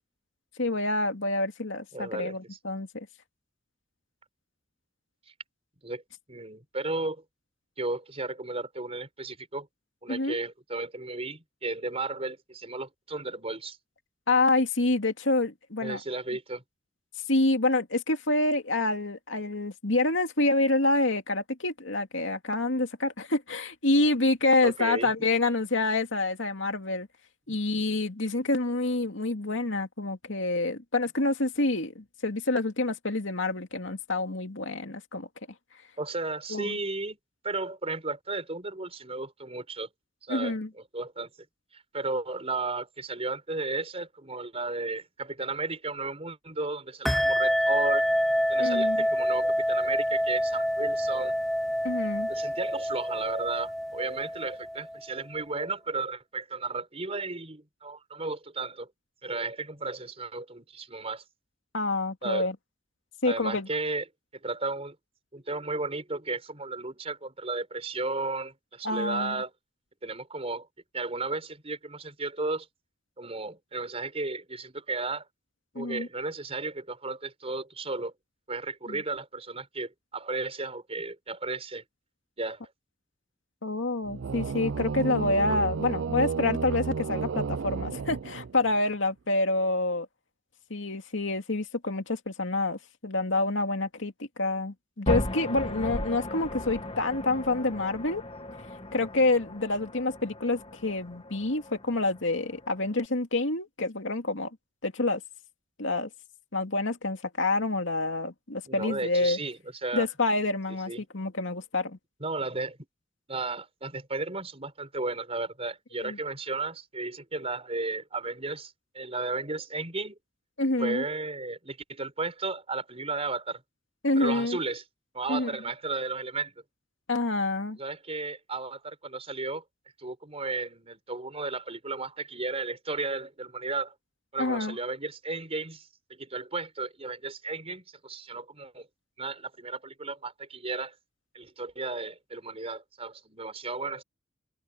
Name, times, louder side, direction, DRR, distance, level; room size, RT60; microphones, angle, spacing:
voice 1, 0.6-3.1 10.1-10.4 14.3-16.0 17.3-27.1 27.5-35.3 36.5-36.8 40.3-40.7 48.6-49.1 51.8-52.3 61.7-62.6 63.2-63.7 68.8-69.4 75.7-76.1 78.9-79.0 83.6-90.1 90.7-98.2 98.9-104.5 104.8-105.2 105.8-106.1 106.5-109.4 109.9-112.0 116.0-116.2 120.6-121.0 124.0-124.6 125.3-125.5 127.1-127.8 134.4-134.8, left 2 dB, 80° left, 2.5 m, -27 dB
voice 2, 1.9-2.6 5.8-6.0 6.3-7.2 7.8-9.7 10.0-13.8 15.8-16.6 24.6-25.1 27.5-27.6 36.0-37.2 37.4-39.9 40.3-40.6 40.9-41.3 41.7-48.1 48.5-51.4 52.3-58.9 59.2-61.2 62.2-62.5 63.2-64.1 64.4-65.0 65.3-69.5 70.0-70.7 70.9-72.7 73.2-75.2 75.8-78.1 78.5-81.8 82.4-82.6 108.7-110.1 110.9-111.0 112.2-112.8 113.3-120.2 120.8-123.6 124.2-124.8 125.1-126.5 127.8-129.6 130.0-133.9 134.3-138.9 139.2-141.0 141.3-144.0, right 3 dB, 30° right, 5.2 m, -34 dB
sound 1, 47.1-55.2, equal, ahead, 0.6 m, -27 dB
sound 2, 84.0-88.8, right 5 dB, 75° right, 0.5 m, -32 dB
sound 3, 95.1-103.1, left 1 dB, 30° left, 1.5 m, -36 dB
open air
head